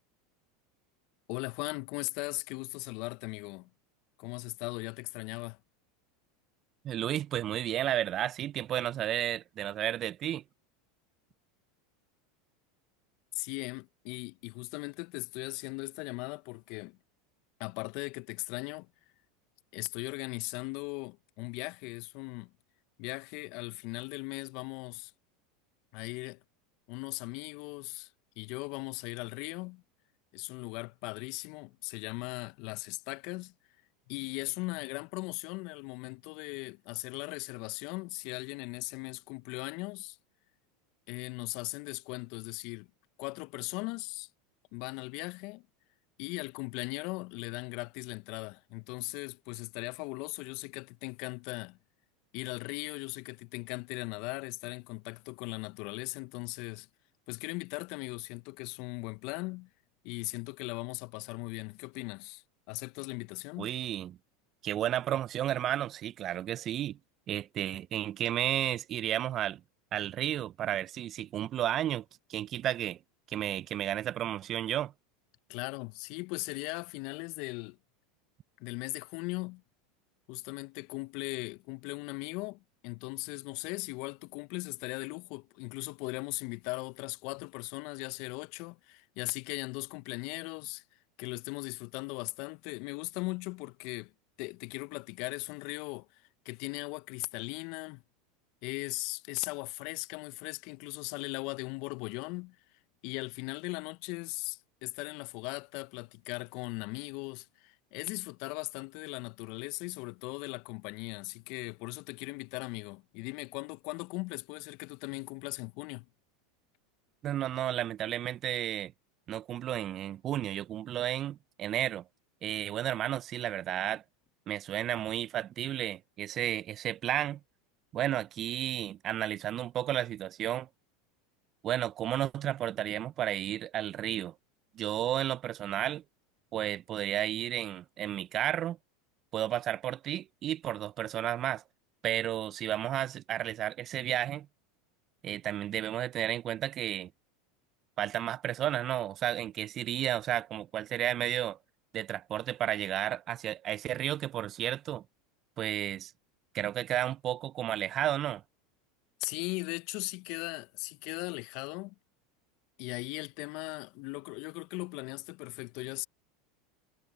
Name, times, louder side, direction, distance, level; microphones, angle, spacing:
voice 1, 1.3-3.7 4.2-5.6 13.3-17.0 17.6-18.9 19.7-22.5 23.0-25.1 25.9-26.4 26.9-28.1 28.4-29.8 30.3-33.5 34.1-40.2 41.1-42.9 43.2-44.3 44.7-45.6 46.2-51.8 52.3-56.9 57.3-59.7 60.0-63.7 75.5-77.8 78.6-79.6 80.3-90.8 91.2-94.1 94.4-98.0 98.6-102.5 103.0-116.1 159.2-161.9 162.8-166.1, left 27 dB, 55° left, 1.2 m, -38 dB
voice 2, 6.8-10.4 63.6-64.2 64.6-67.0 67.3-69.6 69.9-72.0 72.3-73.0 73.3-74.9 117.2-118.9 119.3-122.0 122.4-124.0 124.5-127.4 127.9-130.7 131.6-134.3 134.7-136.0 136.5-138.8 139.3-141.6 142.0-144.5 145.2-147.1 148.0-151.6 151.9-155.0 155.6-156.1 156.5-158.4, right 12 dB, 40° right, 0.8 m, -32 dB
hypercardioid pair, 85°, 0 cm